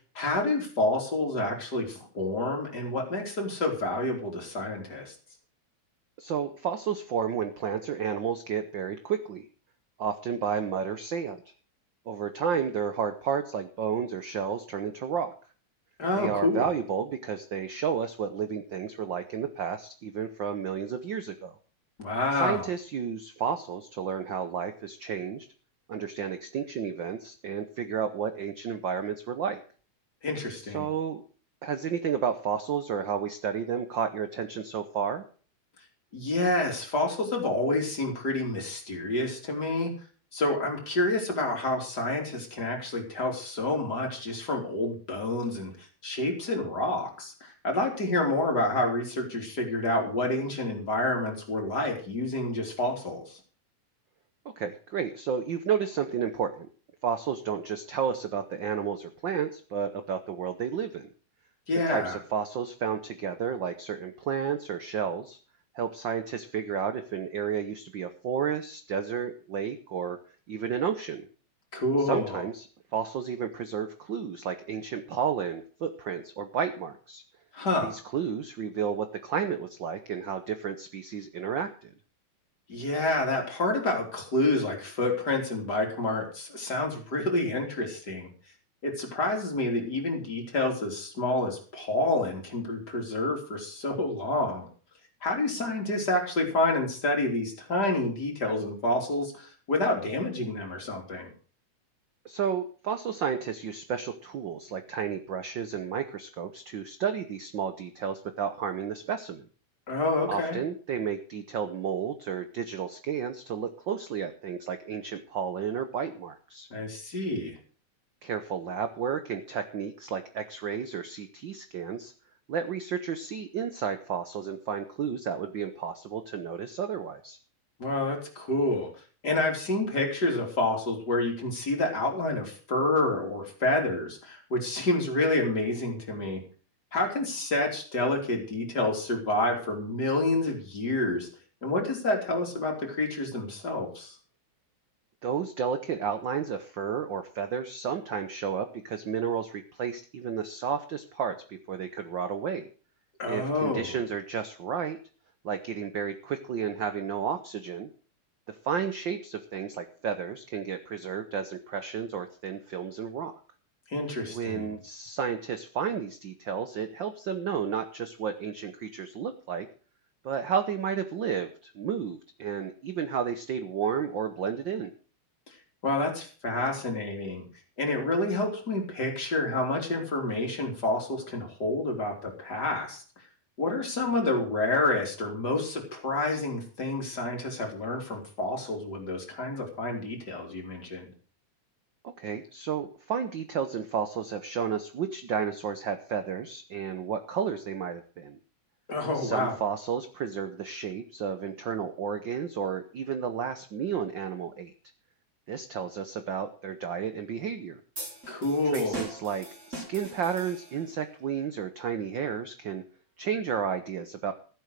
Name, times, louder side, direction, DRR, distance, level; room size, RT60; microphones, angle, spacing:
voice 1, 0.2-5.2 16.0-16.7 22.0-22.7 30.2-30.9 36.1-39.9 40.3-53.4 61.7-62.2 71.7-72.4 77.5-78.0 82.7-88.3 88.8-94.7 95.2-101.3 109.9-110.6 116.7-117.6 127.8-128.9 129.2-136.4 136.9-141.3 141.6-144.2 153.2-154.0 163.9-164.8 175.8-177.5 177.8-183.0 183.6-191.1 198.9-199.5 208.3-209.0, left 2 dB, 35° left, 1 dB, 3.7 m, -28 dB
voice 2, 6.2-9.5 10.0-11.4 12.1-15.3 16.2-21.6 22.3-25.5 25.9-29.6 30.6-31.2 31.6-35.2 54.6-56.7 57.0-61.1 61.9-65.4 65.7-70.2 70.5-71.3 72.0-72.7 72.9-77.2 77.8-81.9 102.2-109.4 110.3-116.7 118.2-122.1 122.5-127.4 145.2-152.7 153.2-155.0 155.4-157.9 158.5-163.3 164.3-169.7 170.2-174.9 192.0-198.4 199.1-204.7 205.5-207.8 208.6-212.8 213.2-214.3, right 7 dB, 70° right, 10 dB, 1.1 m, -32 dB
sound 1, 208.0-211.0, right 1 dB, 25° right, 5.0 m, -41 dB
15.0 x 8.0 x 6.6 m, 0.40 s
omnidirectional pair, 3.4 m